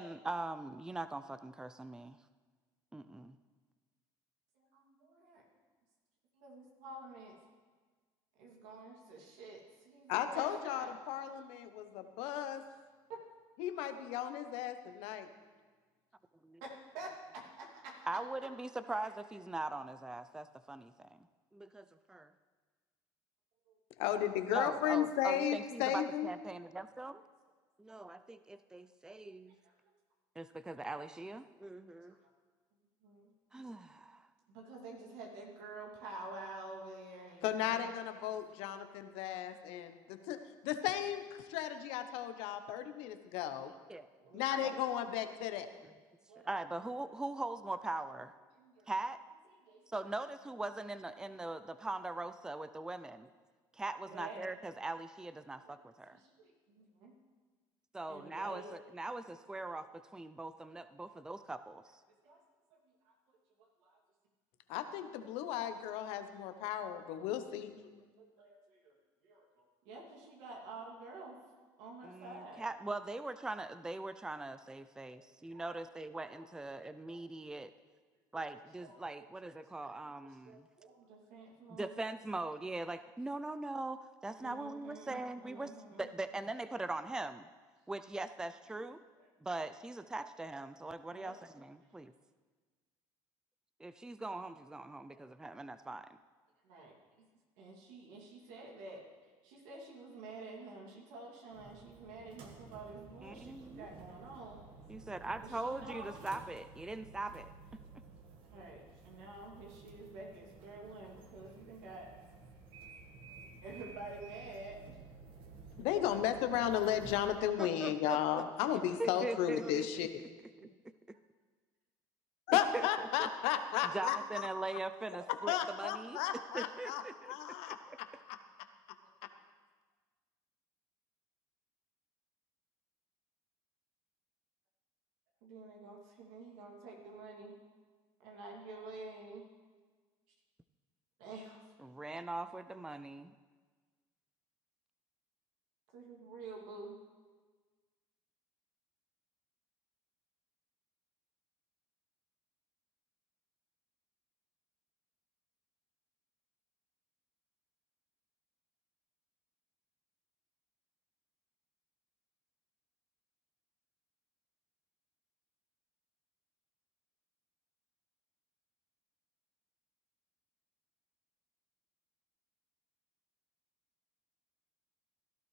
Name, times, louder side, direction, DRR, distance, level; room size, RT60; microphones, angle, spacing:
voice 1, 0.0-2.2 2.9-3.4 16.4-16.6 18.1-20.9 21.5-22.3 24.5-27.2 27.8-29.6 30.4-32.1 33.5-34.3 43.9-44.1 44.5-44.7 45.8-45.9 46.4-48.3 48.9-49.2 49.9-53.3 53.7-56.2 57.9-59.9 60.1-61.8 72.0-77.7 78.3-80.6 81.7-85.7 86.0-87.5 87.9-89.0 89.4-92.1 93.8-96.1 103.2-103.9 104.9-107.5 117.6-118.4 119.0-119.9 122.7-122.9 123.2-123.3 123.9-126.2 126.5-127.3 127.7-128.0 141.8-143.3, right 2 dB, 5° right, 11 dB, 0.4 m, -41 dB
voice 2, 4.6-5.4 6.3-7.4 8.4-11.0 13.1-13.2 13.9-14.0 14.3-14.4 16.6-18.1 23.7-23.8 24.0-24.3 29.6-29.7 33.0-33.3 34.5-37.9 44.2-44.8 45.2-45.3 46.3-46.5 48.5-48.9 49.7-49.8 54.1-54.4 55.5-55.7 56.1-57.1 58.1-58.8 59.6-59.7 62.2-62.4 62.7-62.8 63.0-63.1 63.6-64.0 68.2-68.9 69.2-71.4 71.8-72.6 75.1-75.2 75.5-75.7 76.3-76.5 77.1-77.2 78.4-78.5 78.8-79.2 79.5-80.0 80.4-82.1 84.4-86.1 90.2-90.3 91.1-91.4 95.1-95.2 96.6-96.9 97.6-99.0 99.4-104.6 105.4-106.1 108.5-112.1 113.6-115.0 120.6-120.7 135.4-137.6 138.2-139.4 141.2-141.6 145.9-147.0, right 2 dB, 80° right, -1 dB, 2.6 m, -50 dB
voice 3, 10.1-12.6 13.6-15.3 24.0-26.3 37.4-40.4 40.6-43.7 44.3-45.7 64.7-67.7 115.8-120.1 122.5-124.5 125.5-128.4, left 10 dB, 75° left, 9 dB, 0.9 m, -35 dB
sound 1, 101.5-117.4, right 4 dB, 60° right, 1.7 m, -54 dB
16.5 x 11.5 x 3.2 m, 1.4 s
supercardioid pair, 90°, 10 cm